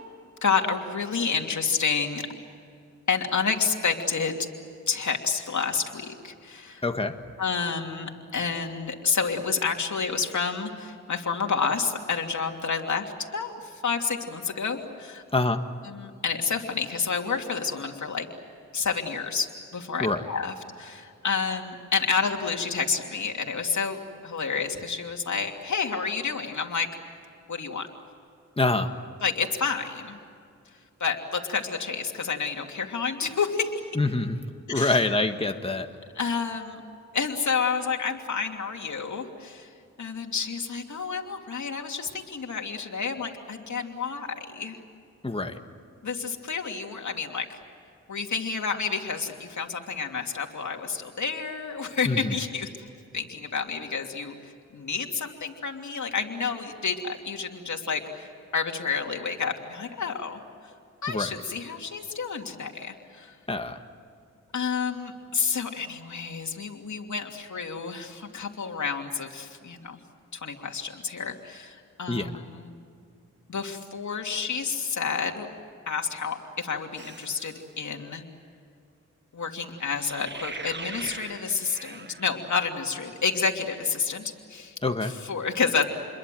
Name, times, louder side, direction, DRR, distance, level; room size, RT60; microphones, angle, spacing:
voice 1, 0.4-2.2 3.1-4.5 4.9-6.8 7.4-15.2 15.8-18.3 18.7-26.9 27.5-27.9 29.2-30.2 31.0-33.9 34.7-35.0 36.1-36.8 37.1-44.8 46.0-47.6 48.1-52.9 53.1-60.4 61.0-63.3 64.5-70.0 70.3-72.7 73.5-75.5 75.9-78.2 79.3-84.8 85.0-85.8, left 5 dB, 65° left, 2 dB, 3.0 m, -29 dB
voice 2, 6.8-7.2 15.3-15.7 20.0-20.2 28.6-28.9 34.0-34.4 34.7-35.9 45.2-45.6 52.1-52.3 61.1-61.3 63.5-63.8 72.1-72.3 84.8-85.1, left 2 dB, 20° left, 6 dB, 1.8 m, -25 dB
sound 1, 77.0-77.7 79.7-82.7, right 3 dB, 35° right, 1.7 m, -41 dB
29.0 x 22.5 x 7.9 m, 2.4 s
cardioid pair, 70°, 31 cm